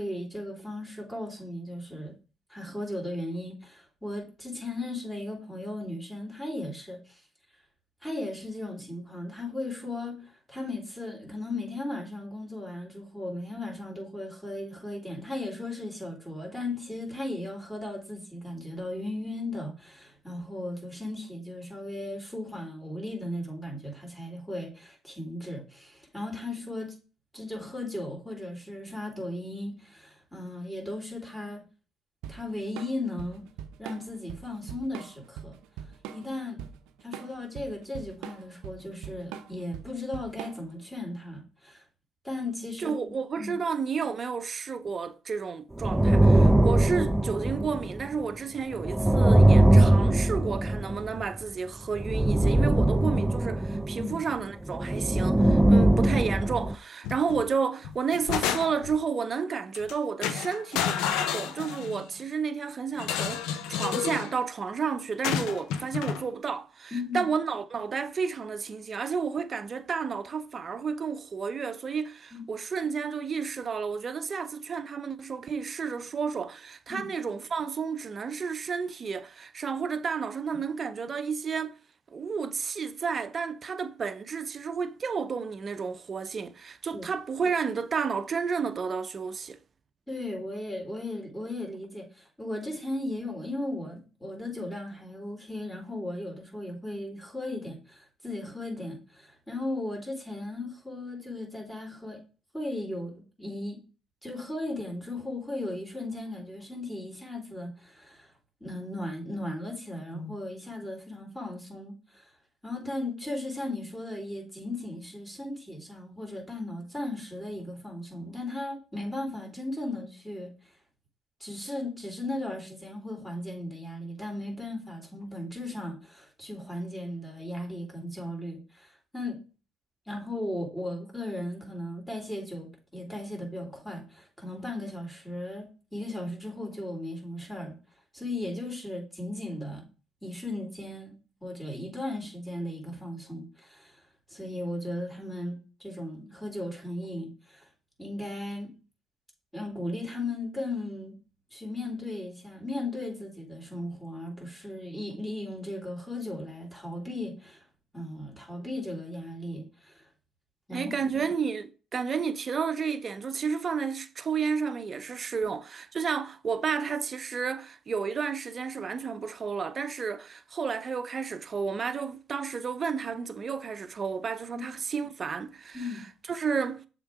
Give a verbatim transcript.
以这个方式告诉你，就是他喝酒的原因。我之前认识的一个朋友，女生，她也是，她也是这种情况。她会说，她每次可能每天晚上工作完之后，每天晚上都会喝一喝一点。她也说是小酌，但其实她也要喝到自己感觉到晕晕的，然后就身体就稍微舒缓无力的那种感觉，她才会停止。然后她说，这就喝酒或者是刷抖音，嗯，也都是她她唯一能让自己放松的时刻。一旦他说到这个这句话的时候，就是也不知道该怎么劝他。但其实就我我不知道你有没有试过这种状态。我是酒精过敏，但是我之前有一次也尝试过，看能不能把自己喝晕一些，因为我的过敏就是皮肤上的那种，还行，嗯，不太严重。然后我就我那次喝了之后，我能感觉到我的身体的难受，就是我其实那天很想从床下到床上去，但是我发现我做不到。但我脑脑袋非常的清醒，而且我会感觉大脑它反而会更活跃，所以我瞬间就意识到了。我觉得下次劝他们的时候，可以试着说说，他那种放松只能是身体上或者大脑上，他能感觉到一些雾气在，但它的本质其实会调动你那种活性，就它不会让你的大脑真正的得到休息。对，我也，我也，我也理解。我之前也有过，因为我我的酒量还 OK，然后我有的时候也会喝一点，自己喝一点。然后我之前喝就是在家喝，会有一就喝一点之后，会有一瞬间感觉身体一下子嗯暖暖了起来，然后一下子非常放松。然后，但确实像你说的，也仅仅是身体上或者大脑暂时的一个放松，但它没办法真正的去，只是只是那段时间会缓解你的压力，但没办法从本质上去缓解你的压力跟焦虑。那然后我我个人可能代谢酒也代谢的比较快，可能半个小时、一个小时之后就没什么事儿，所以也就是仅仅的一瞬间。或者一段时间的一个放松，所以我觉得他们这种喝酒成瘾，应该让鼓励他们更去面对一下，面对自己的生活，而不是利利用这个喝酒来逃避，嗯，逃避这个压力。哎，感觉你感觉你提到的这一点，就其实放在抽烟上面也是适用。就像我爸，他其实有一段时间是完全不抽了，但是后来他又开始抽。我妈就当时就问他你怎么又开始抽，我爸就说他心烦，就是。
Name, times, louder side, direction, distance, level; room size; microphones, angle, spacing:
voice 1, 0.0-2.1 2.5-7.2 8.0-10.2 10.5-26.9 27.3-31.6 32.2-33.4 33.8-35.6 36.1-36.6 37.0-41.8 42.2-42.9 43.4-43.5 54.0-54.2 66.9-67.2 72.3-72.4 76.9-77.0 86.9-87.0 90.1-102.2 102.5-103.8 104.2-108.3 108.6-112.3 112.6-120.5 121.4-129.4 130.1-137.8 138.1-139.8 140.2-141.1 141.4-144.0 144.3-147.7 148.0-148.7 149.5-151.2 151.5-157.6 157.9-160.1 160.7-161.2 174.5-174.6 175.7-176.0, left 1 dB, 10° left, 3.3 m, -36 dB
Drum kit / Drum, 32.2-40.8, right 9 dB, 85° right, 0.6 m, -41 dB
voice 2, 42.8-81.7 82.1-89.6 160.7-176.8, right 6 dB, 45° right, 0.7 m, -31 dB
sound 1, 45.8-48.1 48.7-51.4 52.0-54.2 54.7-56.7, right 1 dB, 10° right, 0.5 m, -21 dB
sound 2, 57.0-57.5 57.8-59.0 59.7-59.9 60.2-62.1 63.0-64.3 65.2-66.2, left 9 dB, 80° left, 0.6 m, -30 dB
7.0 x 3.8 x 4.8 m
supercardioid pair, 65°, 0 cm